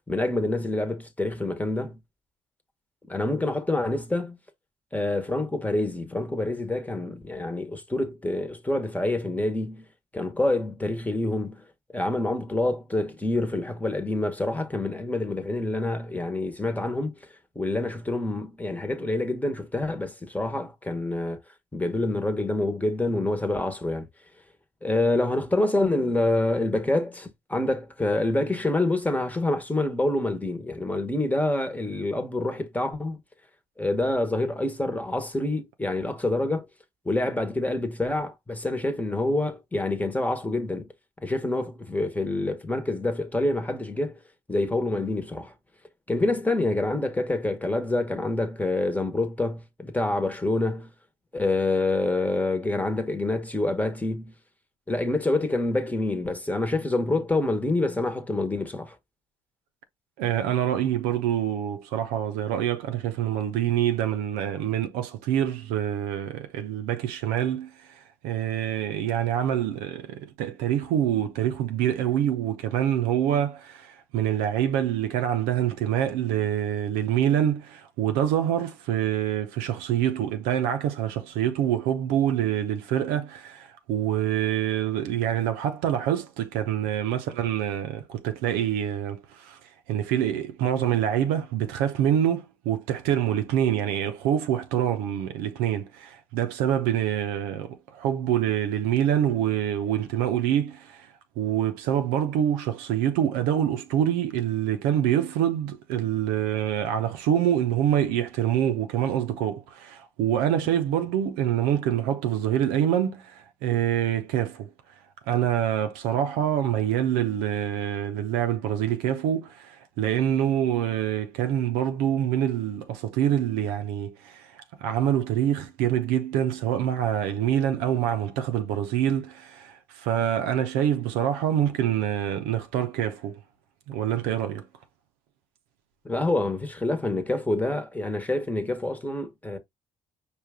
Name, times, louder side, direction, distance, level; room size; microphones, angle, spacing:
voice 1, 0.1-2.0 3.1-4.4 4.9-9.8 10.1-11.6 11.9-17.2 17.5-21.4 21.7-24.1 24.8-33.2 33.8-36.7 37.0-40.9 41.2-44.2 44.5-45.5 46.1-50.9 51.3-54.3 54.9-58.9 136.0-139.6, left 2 dB, 10° left, 1.1 m, -27 dB
voice 2, 60.2-89.6 89.9-114.7 115.3-133.4 133.9-134.6, right 10 dB, 75° right, 0.7 m, -26 dB
5.0 x 2.4 x 3.5 m
hypercardioid pair, 55°, 15 cm